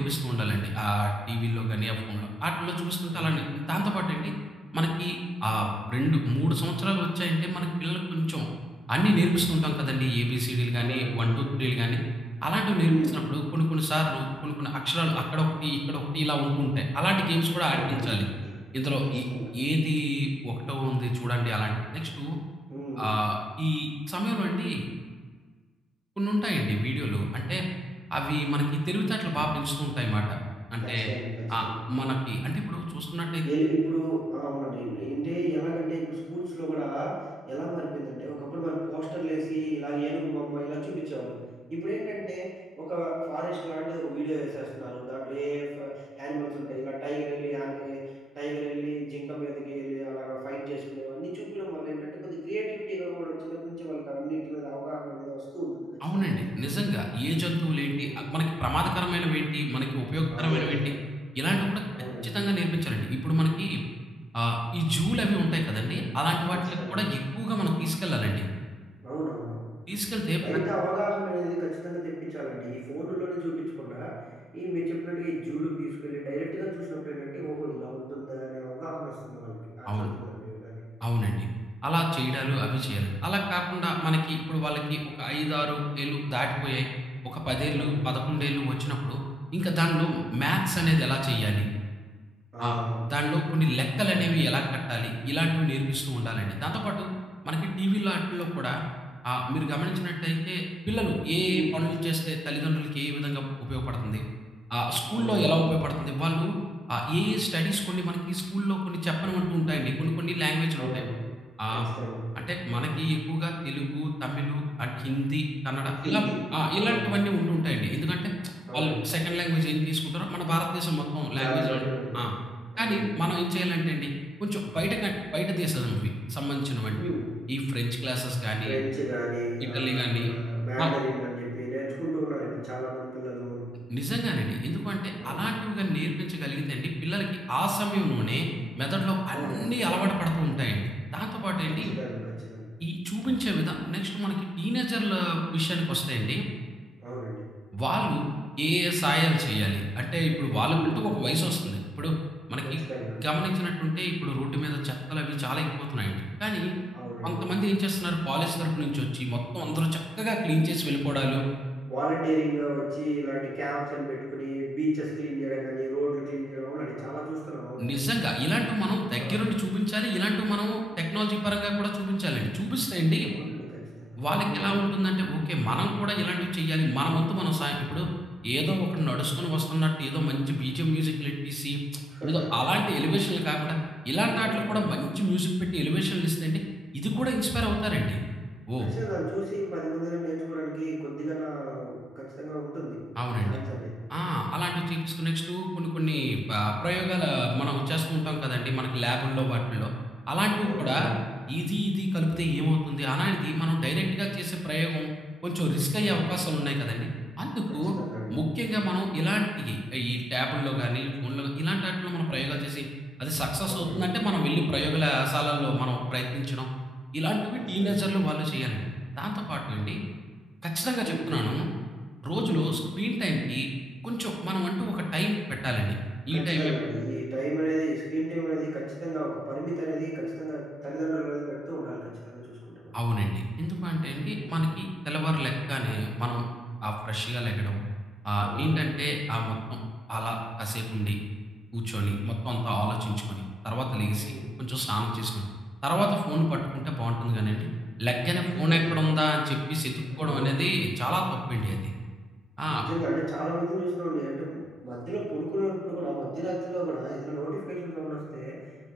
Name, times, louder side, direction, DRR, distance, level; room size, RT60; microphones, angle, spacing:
voice 1, 0.0-4.3 4.7-8.5 8.9-12.0 12.4-18.3 18.7-19.2 19.5-22.4 23.0-24.9 26.2-27.7 28.1-30.4 30.7-31.1 31.5-33.4 56.0-60.8 61.4-61.8 62.2-63.8 64.3-68.5 69.9-70.4 79.9-80.1 81.0-81.5 81.8-86.9 87.2-89.2 89.5-91.7 92.6-92.7 93.1-97.1 97.4-98.8 99.2-104.2 104.7-106.6 106.9-110.9 111.6-111.9 112.4-116.2 116.5-118.3 118.7-121.8 122.1-122.3 122.8-124.1 124.4-127.0 127.5-128.8 129.6-130.3 130.8-130.9 133.9-138.5 138.8-141.9 142.8-146.4 147.7-148.3 148.6-152.1 152.5-152.8 153.2-156.7 157.2-161.4 167.8-173.3 174.2-178.1 178.4-183.8 184.0-186.6 186.9-188.2 188.7-188.9 193.2-193.6 194.1-199.9 200.3-201.1 201.5-205.1 205.4-207.1 207.4-208.0 208.3-212.9 213.2-216.7 217.1-218.8 219.2-220.0 220.6-221.7 222.2-223.7 224.0-226.0 226.3-226.7 232.9-236.4 236.8-237.8 238.2-239.8 240.1-241.2 241.7-244.3 244.6-245.4 245.8-247.7 248.0-251.9 252.6-252.8, equal, 15° right, 1 dB, 0.6 m, -28 dB
voice 2, 10.8-11.7 12.9-13.3 17.7-18.1 18.4-18.5 19.0-19.5 22.7-23.1 30.8-31.8 33.4-41.4 41.7-56.4 57.9-58.3 60.3-60.9 61.9-62.4 66.5-67.1 69.0-69.7 70.4-74.2 74.5-80.9 82.3-82.5 87.7-88.2 90.0-90.2 92.5-93.0 94.0-94.3 101.5-101.8 105.1-105.6 110.8-111.2 111.7-112.2 116.0-116.4 116.7-117.1 118.7-119.1 121.3-122.2 122.7-123.1 126.9-127.4 128.6-133.7 135.2-135.5 139.3-139.7 141.6-142.7 147.0-147.5 150.6-151.1 152.6-153.3 156.9-157.5 161.9-167.9 169.2-169.4 173.2-174.7 182.1-182.7 184.2-184.8 188.8-194.0 200.6-201.3 206.0-206.3 207.7-208.4 213.6-214.1 217.5-218.1 221.0-221.3 222.4-222.7 226.3-233.0 234.4-234.6 238.4-238.8 244.2-244.5 248.5-249.0 250.1-250.6 252.6-258.7, right 1 dB, 45° right, -7 dB, 0.9 m, -33 dB
3.2 x 2.1 x 4.2 m, 1.5 s
cardioid pair, 90°, 0 cm